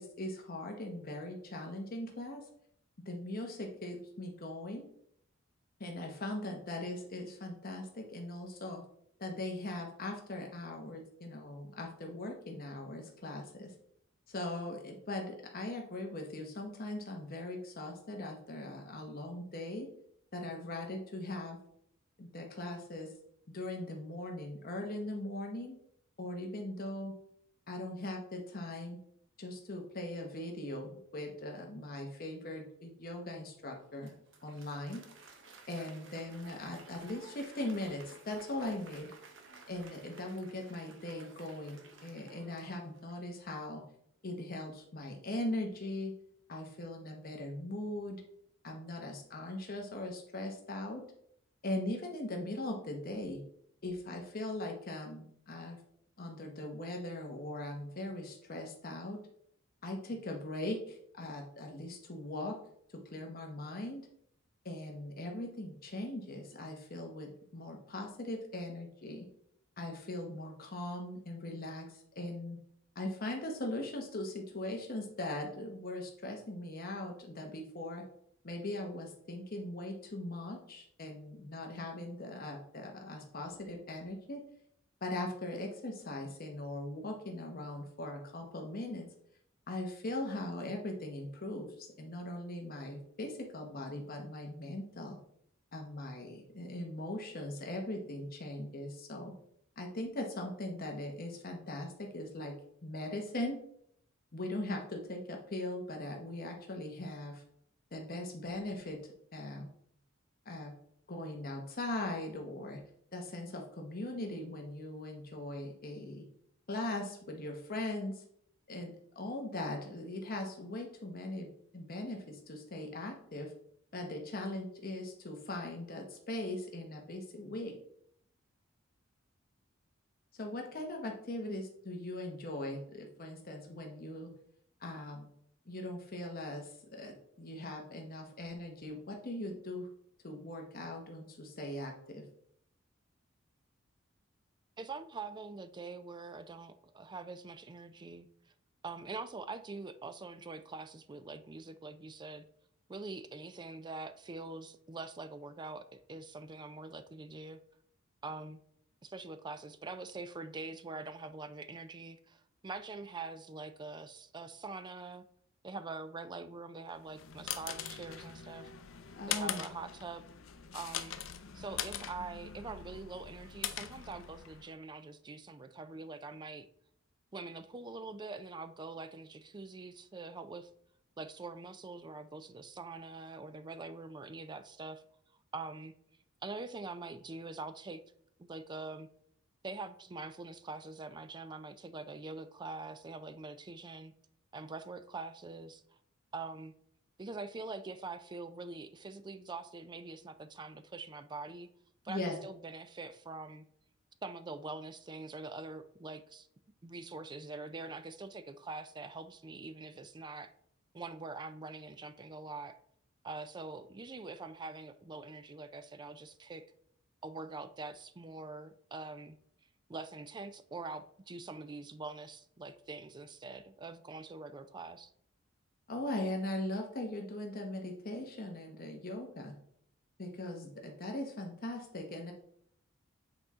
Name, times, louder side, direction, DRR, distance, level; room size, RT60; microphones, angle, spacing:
voice 1, 0.0-2.5 3.1-4.9 5.8-8.8 9.2-13.7 14.3-19.9 20.3-21.6 22.2-23.1 23.5-25.8 26.2-27.1 27.7-29.0 29.4-34.1 34.4-35.1 35.7-39.1 39.7-43.8 44.2-46.1 46.5-48.2 48.6-51.0 51.6-53.4 53.8-55.8 56.2-59.2 59.8-62.6 62.9-64.1 64.6-69.3 69.8-72.6 72.9-78.0 78.4-84.4 85.0-89.1 89.7-95.2 95.7-99.3 99.8-102.5 102.8-103.6 104.3-107.4 107.9-109.0 109.3-109.7 110.4-110.7 111.1-112.8 113.1-116.3 116.7-118.2 118.7-123.5 123.9-127.8 130.3-134.3 134.8-135.3 135.7-139.9 140.2-142.2 169.2-169.6 202.1-202.4 225.9-229.6 230.2-232.3, left 1 dB, 45° left, 2 dB, 1.0 m, -40 dB
Applause, 33.8-43.3, right 3 dB, 65° right, 1.0 m, -56 dB
voice 2, 144.8-148.3 148.8-152.5 152.9-157.6 158.2-158.6 159.0-165.3 165.6-168.7 169.3-170.2 170.7-171.2 171.5-176.7 177.3-180.7 181.2-185.0 185.5-185.9 186.4-188.0 188.4-189.1 189.6-194.1 194.5-195.8 196.3-196.7 197.2-201.7 202.0-203.6 204.2-206.5 206.8-210.5 210.9-212.8 213.2-216.7 217.2-219.4 219.9-225.1, right 3 dB, 20° right, 12 dB, 0.4 m, -44 dB
sound 1, 167.0-174.7, left 10 dB, 75° left, 0.5 m, -42 dB
7.9 x 4.2 x 3.6 m, 0.69 s
head